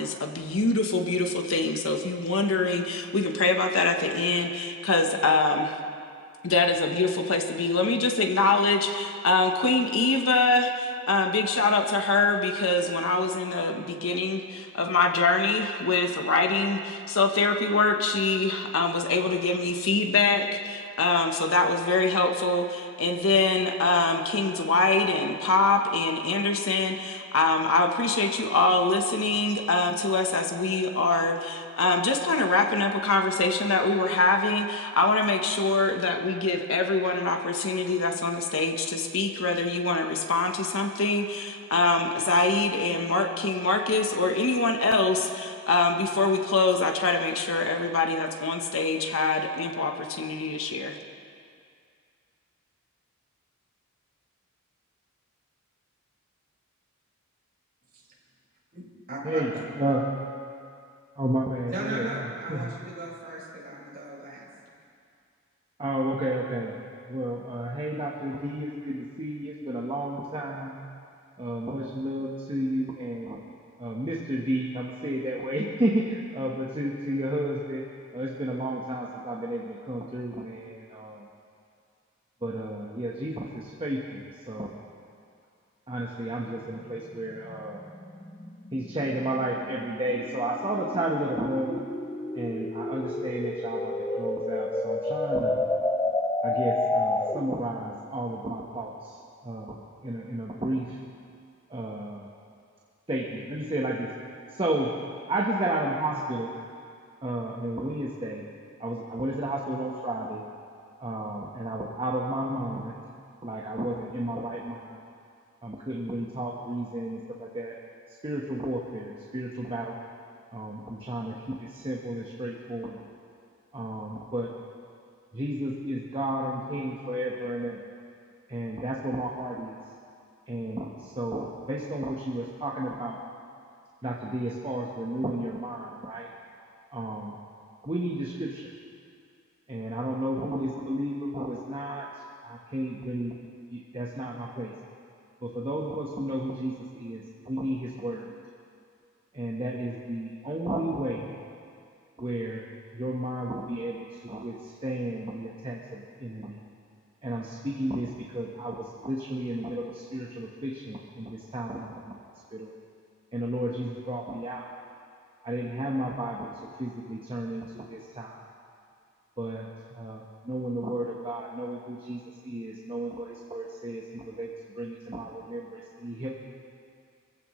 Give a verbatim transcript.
It's a beautiful, beautiful thing. So if you're wondering, we can pray about that at the end, because um, that is a beautiful place to be. Let me just acknowledge uh, Queen Eva. Uh, big shout out to her, because when I was in the beginning of my journey with writing self-therapy work, she um, was able to give me feedback. Um, so that was very helpful. And then um, King Dwight and Pop and Anderson, um, I appreciate you all listening um, to us as we are um, just kind of wrapping up a conversation that we were having. I want to make sure that we give everyone an opportunity that's on the stage to speak, whether you want to respond to something, um, Zaid and Mark, King Marcus, or anyone else. Um, before we close, I try to make sure everybody that's on stage had ample opportunity to share. Hey, uh, oh my bad. No, no, no. I want you to go first because I'm gonna go last. Oh, okay, okay. Well, uh, hey, Doctor D, it's good to see you. It's been a long time. Uh, much love to you, and uh, Mister D, I'm gonna say it that way. uh, but to to your husband, uh, it's been a long time since I've been able to come through, man. Um, but uh, yeah, Jesus is faithful. So honestly, I'm just in a place where uh, He's changing my life every day. So I saw the title of the room, and I understand that y'all about to close out. So I'm trying to, I guess, uh, summarize all of my thoughts uh, in a in a brief uh, statement. Let me say it like this. So I just got out of the hospital uh, on Wednesday. I was I went into the hospital on Friday, um, and I was out of my mind, like I wasn't in my right mind. Um, couldn't really talk, reason, and stuff like that. Spiritual warfare, spiritual battle. Um, I'm trying to keep it simple and straightforward. Um, but Jesus is God and King forever and ever, and that's where my heart is. And so, based on what you were talking about, Doctor D, as far as renewing your mind, right? Um, we need the scripture. And I don't know who is a believer, who is not. I can't really, that's not my place. But for those of us who know who Jesus is, we need his word. And that is the only way where your mind will be able to withstand the attacks of the enemy. And I'm speaking this because I was literally in the middle of a spiritual affliction in this time in the hospital. And the Lord Jesus brought me out. I didn't have my Bible to physically turn into this time. But uh, knowing the word of God, knowing who Jesus is, knowing what his word says, he was able to bring it to my remembrance, and he helped me.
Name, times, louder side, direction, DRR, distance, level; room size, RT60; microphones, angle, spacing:
voice 1, 0.0-5.7 6.4-51.0, left 3 dB, 80° left, 5 dB, 1.2 m, -24 dB
voice 2, 58.7-59.6 61.7-64.5, right 1 dB, 45° right, -5 dB, 5.4 m, -37 dB
voice 3, 59.8-60.1 61.2-62.1 62.5-62.7 65.8-66.8 67.1-70.8 71.4-73.4 73.8-77.8 78.1-81.2 82.4-84.7 85.9-87.8 88.7-91.9 92.3-95.6 96.4-99.2 99.4-101.0 101.7-102.3 103.1-104.1 104.6-104.9 105.3-106.5 107.2-108.4 108.8-110.4 111.0-113.0 113.4-115.0 115.6-117.7 118.2-120.0 120.5-123.0 123.7-124.5 125.3-127.8 128.5-129.8 130.5-133.2 134.0-136.3 136.9-137.3 137.8-138.7 139.7-142.1 142.4-143.3 143.7-144.7 145.4-148.3 149.3-151.3 152.2-152.6 152.9-156.6 157.2-162.2 162.5-162.7 163.3-164.7 165.4-166.5 166.8-168.4 169.4-176.3, right 1 dB, 25° right, -3 dB, 1.4 m, -32 dB
sound 1, 86.7-97.6, left 2 dB, 15° left, 0.6 m, -31 dB
27.5 x 15.5 x 3.2 m, 2.3 s
head